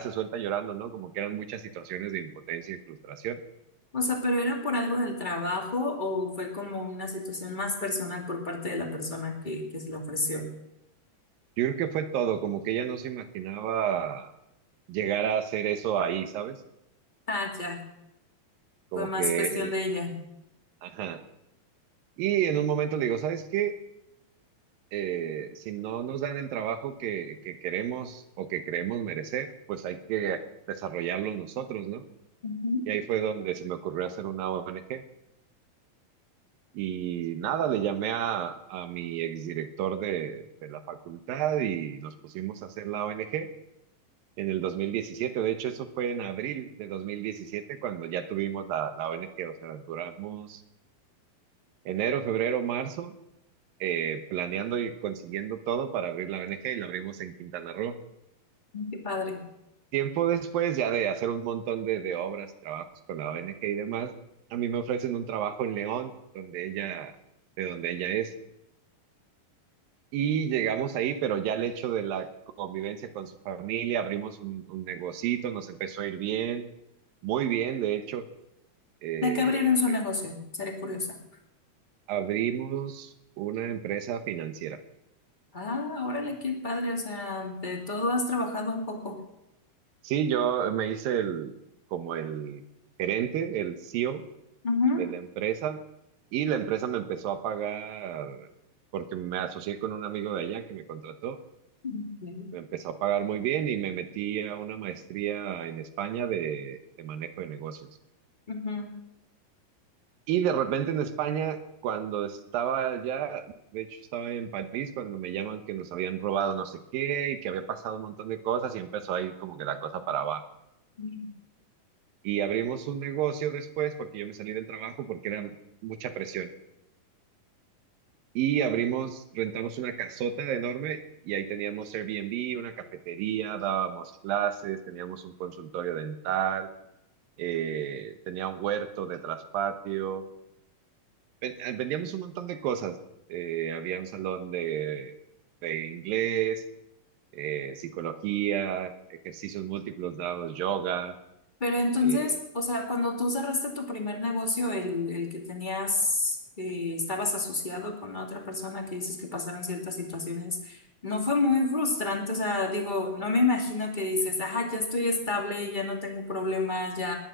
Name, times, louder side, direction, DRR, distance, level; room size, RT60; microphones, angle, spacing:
voice 1, 0.0-3.4 11.6-14.3 14.9-16.6 18.9-19.7 20.8-21.2 22.2-23.8 24.9-30.4 30.7-32.1 32.9-35.0 36.7-43.5 44.4-50.6 51.9-53.1 53.8-58.0 59.9-64.1 64.5-67.1 67.6-68.3 70.1-72.3 72.6-76.6 77.2-78.3 79.0-79.7 82.1-84.8 90.0-91.5 91.9-92.6 93.0-94.2 95.0-95.8 96.3-98.5 98.9-101.4 102.5-107.9 110.3-120.4 122.2-125.5 125.8-126.5 128.4-136.7 137.4-140.3 141.4-143.0 143.3-145.1 145.6-146.6 147.3-151.2 152.0-152.3, right 9 dB, 80° right, 9 dB, 2.7 m, -31 dB
voice 2, 3.9-10.4 17.3-17.8 18.9-20.2 32.4-32.8 58.7-59.4 79.2-81.1 85.5-89.2 94.6-95.0 101.8-102.5 108.5-108.9 121.0-121.3 151.6-167.1, left 2 dB, 15° left, 2 dB, 1.7 m, -29 dB
19.5 x 10.5 x 6.3 m, 0.86 s
omnidirectional pair, 4.2 m